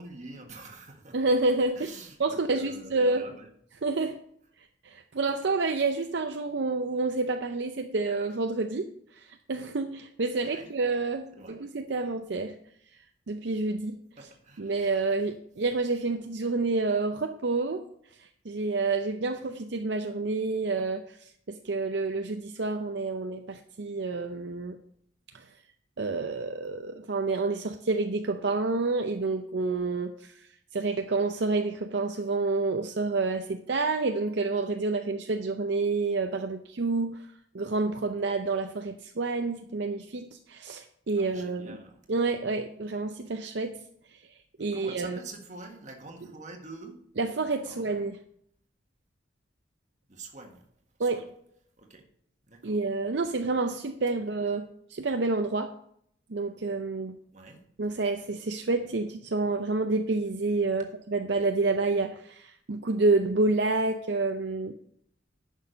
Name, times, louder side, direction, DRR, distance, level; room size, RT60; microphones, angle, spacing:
voice 1, 0.0-1.2 1.7-3.5 10.4-10.7 11.3-11.6 14.2-14.9 41.2-42.0 44.6-47.0 47.6-47.9 50.1-50.7 51.0-51.2 51.8-52.0 52.5-52.8 54.3-54.4 57.3-57.7 60.8-60.9, right 3 dB, 35° right, 3 dB, 1.6 m, -46 dB
voice 2, 1.1-1.9 2.2-3.2 3.8-4.2 4.6-14.0 14.6-24.8 25.3-25.6 26.0-41.8 42.1-45.2 47.2-48.2 51.0-51.2 52.6-55.8 56.3-57.2 57.8-64.8, right 3 dB, 60° right, 6 dB, 0.6 m, -29 dB
11.0 x 6.4 x 5.2 m, 0.70 s
head